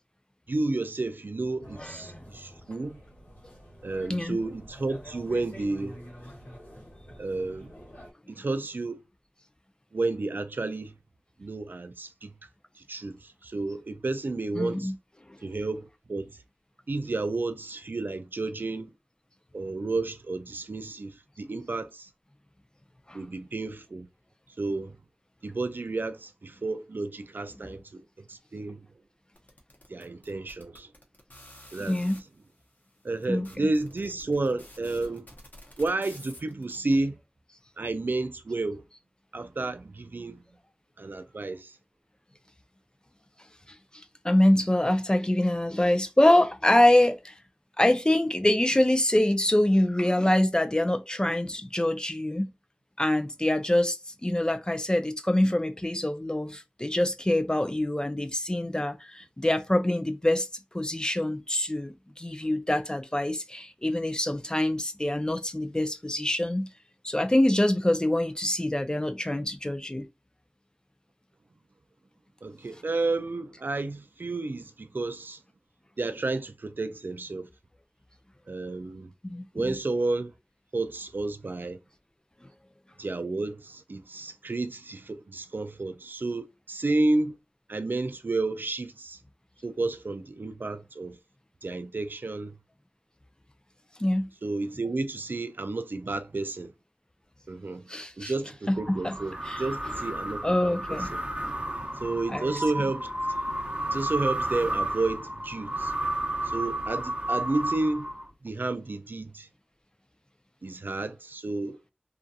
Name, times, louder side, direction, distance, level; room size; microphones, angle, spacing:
voice 1, 0.5-3.0 3.8-6.0 7.2-7.7 8.3-9.0 9.9-10.9 11.4-12.3 12.8-14.9 15.4-16.4 16.9-18.9 19.5-22.1 23.1-24.1 24.6-25.0 25.4-28.9 29.9-30.9 31.7-32.3 33.0-35.3 35.8-37.2 37.8-38.8 39.3-40.4 41.0-41.8 72.4-75.4 76.0-77.5 78.5-79.1 79.5-80.3 80.7-81.8 83.0-87.4 87.7-89.2 89.6-91.2 91.6-92.6 94.4-96.7 97.5-97.8 98.2-101.2 102.0-103.1 103.9-105.9 106.4-108.1 108.4-109.5 110.6-111.8, right 2 dB, 75° right, 0.3 m, -31 dB
sound 1, 1.6-8.1, equal, 75° left, 1.1 m, -47 dB
voice 2, 14.6-14.9 23.1-23.2 31.9-32.2 33.3-33.5 44.2-47.3 47.8-52.5 53.0-60.5 60.7-66.7 67.0-70.1 79.2-79.4 94.0-94.3 97.9-98.3 98.7-99.1 99.5-99.6 100.4-101.1 102.3-102.5, left 1 dB, 25° left, 0.4 m, -25 dB
sound 2, 29.4-32.2 32.9-33.0 33.2-36.7, left 1 dB, 55° left, 0.8 m, -49 dB
sound 3, 98.7-108.5, right 1 dB, 35° right, 0.8 m, -32 dB
2.6 x 2.4 x 2.3 m
wide cardioid pair, 40°, 3 cm